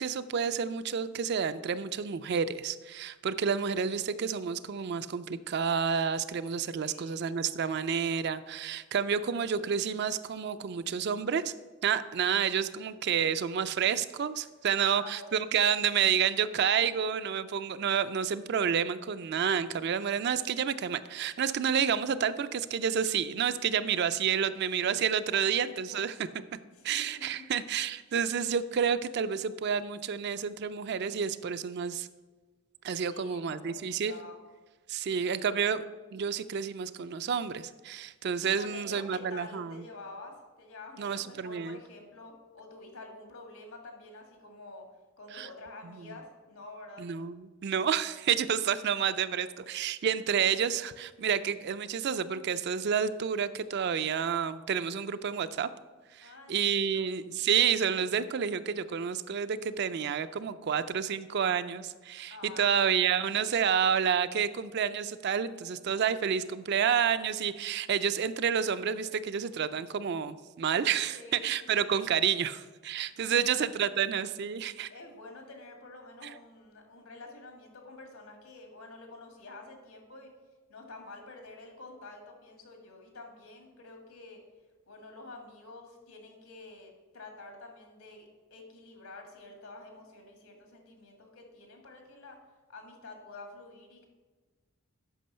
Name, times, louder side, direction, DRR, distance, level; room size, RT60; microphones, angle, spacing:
voice 1, 0.0-11.5 11.8-26.3 26.8-32.1 32.8-34.1 34.9-35.8 36.1-39.8 41.0-41.8 45.3-45.5 46.0-46.1 47.0-55.7 56.1-74.9, right 7 dB, 50° right, 13 dB, 0.3 m, -29 dB
voice 2, 6.8-7.2 14.8-15.3 24.8-25.0 25.3-26.0 26.7-27.5 33.1-34.4 34.9-35.3 38.4-44.9 45.2-47.0 56.2-57.1 62.3-62.9 71.1-71.6 73.1-73.8 74.9-80.3 80.7-84.4 84.9-92.4 92.7-94.1, left 2 dB, 80° left, 3 dB, 1.9 m, -48 dB
8.3 x 6.0 x 5.5 m, 1.3 s
head